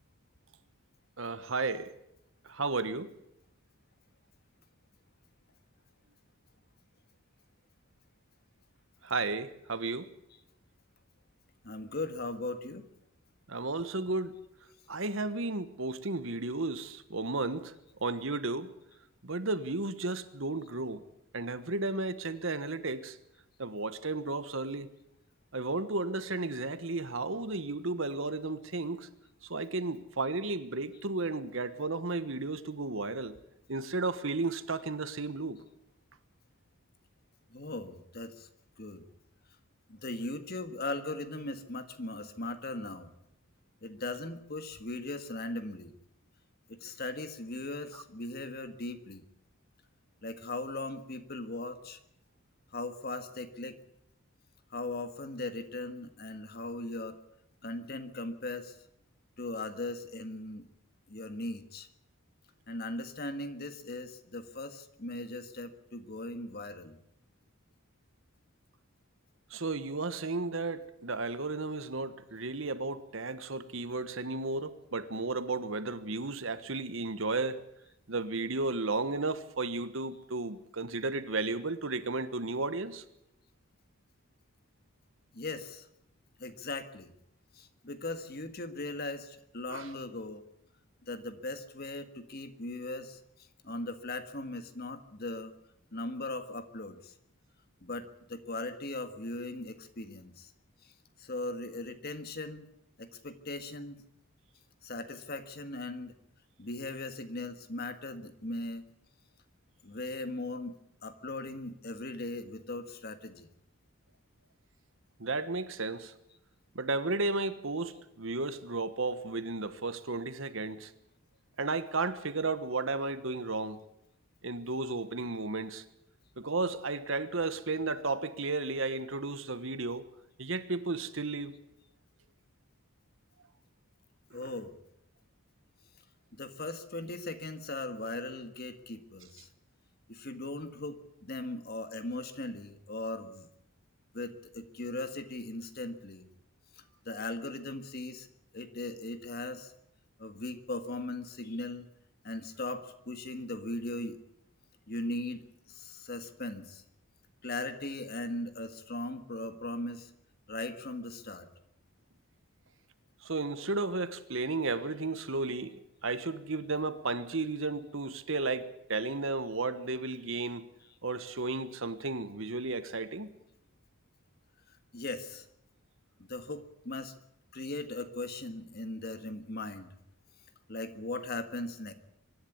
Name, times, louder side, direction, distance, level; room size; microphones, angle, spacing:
voice 1, 1.2-1.9 2.4-3.1 9.0-10.1 13.5-14.3 14.9-18.7 19.2-21.0 21.3-23.2 23.6-24.9 25.5-29.1 29.4-33.3 33.7-35.6 47.9-48.0 69.5-77.6 78.1-83.0 89.7-89.9 115.2-116.1 116.7-120.9 121.6-123.8 124.4-125.8 126.4-130.1 130.4-131.6 134.3-134.4 163.2-170.7 171.0-173.3, right 3 dB, 65° right, 1.3 m, -33 dB
voice 2, 11.6-12.9 37.5-38.5 38.8-39.0 39.9-43.1 43.8-45.9 46.7-49.2 50.2-52.0 52.7-53.8 54.7-57.2 57.6-58.8 59.4-60.7 61.1-61.9 62.7-67.0 85.3-85.9 86.4-87.1 87.5-90.4 91.1-93.2 93.6-95.5 95.9-97.1 97.8-100.5 101.2-102.7 103.0-104.0 104.8-106.1 106.6-108.8 109.8-110.7 111.0-113.5 134.3-134.7 136.4-139.5 140.1-141.0 141.2-143.5 144.1-146.3 146.8-148.3 148.5-149.7 150.2-151.9 152.2-154.2 154.9-156.8 157.4-160.1 160.5-161.5 174.9-175.5 176.2-177.1 177.5-179.9 180.7-181.9, left 2 dB, 45° left, 1.6 m, -38 dB
24.5 x 11.0 x 9.6 m
head